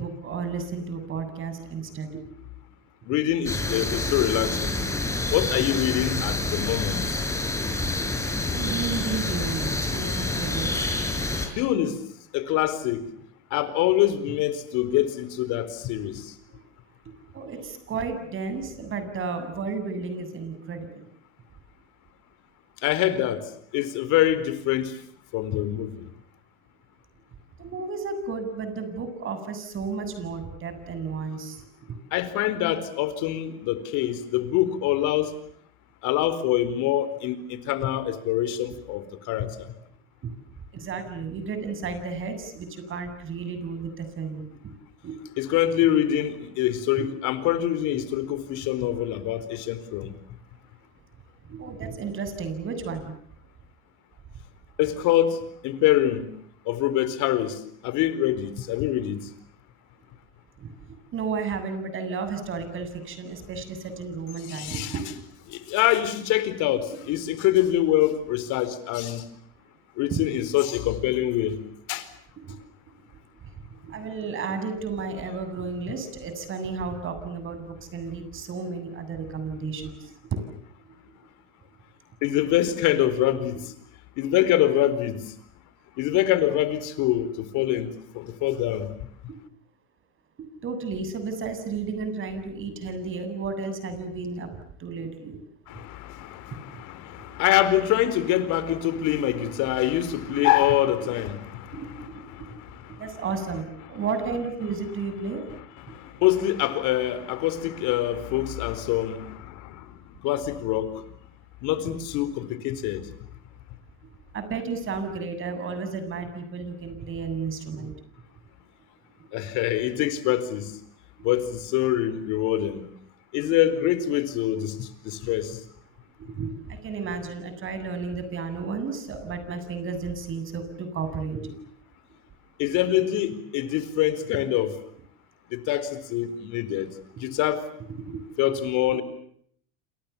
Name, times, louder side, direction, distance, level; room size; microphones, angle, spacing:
voice 1, 0.0-2.2 8.5-11.0 17.3-21.0 27.6-31.7 40.2-40.3 40.7-44.6 45.0-45.1 51.5-53.1 60.6-65.2 70.1-70.2 72.4-72.6 73.7-80.0 80.3-80.4 90.6-94.5 94.8-95.4 95.7-95.8 100.3-100.4 101.7-102.1 102.4-102.5 103.0-105.6 114.3-117.9 123.5-123.8 126.3-131.5 138.0-138.2, right 5 dB, 40° right, 7.9 m, -32 dB
voice 2, 3.0-4.7 5.3-7.3 11.6-12.0 12.3-13.1 13.5-16.3 22.8-25.0 25.3-25.9 32.1-35.3 36.0-39.7 45.4-50.2 54.8-56.3 56.7-59.2 64.4-64.9 65.5-69.3 70.0-71.6 71.9-72.1 82.2-83.7 84.2-85.3 86.0-88.9 95.7-103.1 105.8-109.9 110.2-111.0 111.6-113.0 119.3-120.7 121.2-122.9 123.3-125.6 132.6-134.8 135.5-136.9 137.2-137.6 138.4-139.0, left 13 dB, 60° left, 4.4 m, -25 dB
sound 1, 3.5-11.5, left 2 dB, 10° left, 7.2 m, -28 dB
29.0 x 28.0 x 7.2 m
supercardioid pair, 120°, 33 cm